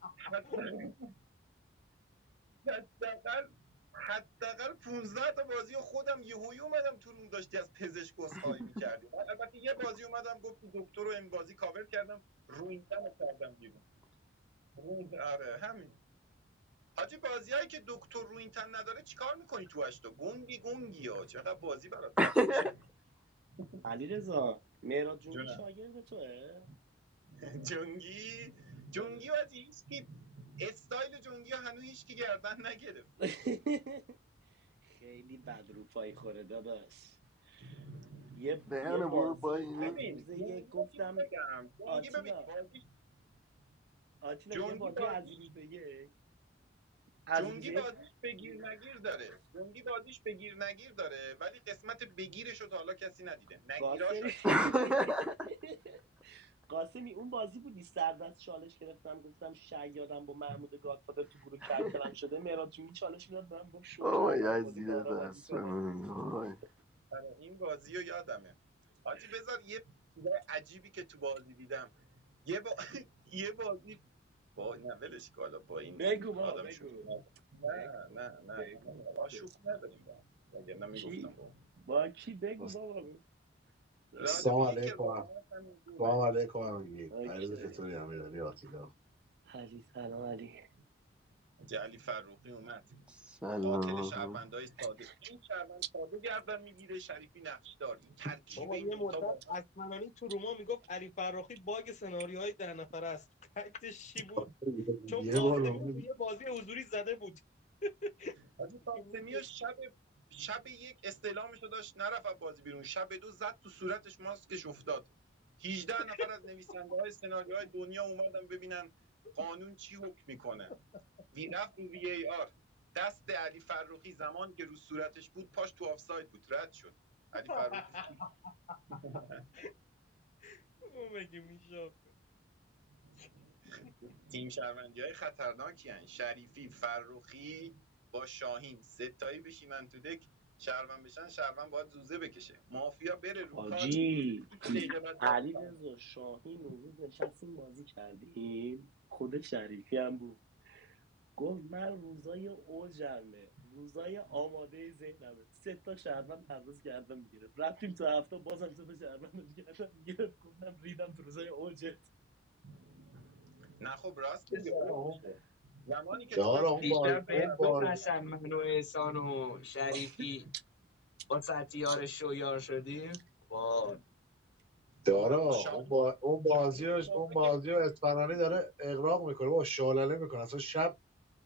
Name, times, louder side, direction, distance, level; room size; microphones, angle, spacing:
voice 1, 0.2-1.1 2.6-3.5 3.9-12.2 12.5-13.7 14.7-16.0 17.0-22.3 23.5-24.2 25.3-25.6 26.7-26.8 27.3-33.3 35.4-35.6 37.6-38.5 39.8-40.9 41.2-42.7 44.5-45.4 47.4-54.8 60.5-60.6 67.1-68.5 69.0-69.8 70.2-71.9 72.5-74.0 74.6-76.0 76.4-77.2 77.5-80.2 80.5-81.5 84.2-86.2 91.6-93.1 93.6-99.4 105.5-105.6 108.6-109.9 110.3-115.0 115.6-118.9 119.4-120.7 121.3-122.5 122.9-126.9 127.3-127.8 128.1-128.2 128.9-129.4 133.0-137.7 138.1-140.2 140.6-143.9 144.7-145.7 162.6-165.4 165.8-167.9 175.1-175.8 176.5-177.6, right 4 dB, 85° right, 0.7 m, -41 dB
voice 2, 22.2-22.7 38.7-40.0 54.4-55.5 61.8-61.9 64.0-66.5 93.4-94.4, equal, 5° right, 0.5 m, -32 dB
voice 3, 23.8-26.7 28.9-29.1 33.2-34.0 34.9-37.1 37.5-37.8 38.3-41.2 41.9-42.5 44.2-45.2 45.6-46.1 47.3-47.8 53.8-54.5 54.8-55.1 55.4-65.7 69.1-69.4 76.0-77.1 77.7-77.9 78.6-78.8 79.3-79.4 81.0-81.4 81.9-83.2 84.1-84.5 87.1-87.9 89.5-90.7 94.8-95.1 143.5-144.8 145.2-150.4 150.7-150.9 151.4-162.0 166.1-166.2 169.9-170.1 171.9-172.0 175.5-175.6, right 5 dB, 60° right, 0.4 m, -40 dB
voice 4, 84.3-85.2 86.0-88.9 98.2-98.3 104.7-106.0 164.9-165.1 166.4-167.9 175.0-180.9, equal, 30° right, 0.9 m, -32 dB
voice 5, 98.6-103.3 103.6-104.4 105.1-107.4 107.8-108.3 108.9-109.4 116.2-116.3 119.3-119.4 121.5-121.6 127.5-129.0 129.5-129.7 130.4-131.9 133.2-133.3 134.0-134.1, left 3 dB, 40° left, 0.5 m, -41 dB
voice 6, 164.5-165.0 166.8-170.4 171.3-173.2 173.5-174.0, left 4 dB, 80° left, 0.8 m, -35 dB
2.3 x 2.3 x 2.8 m
head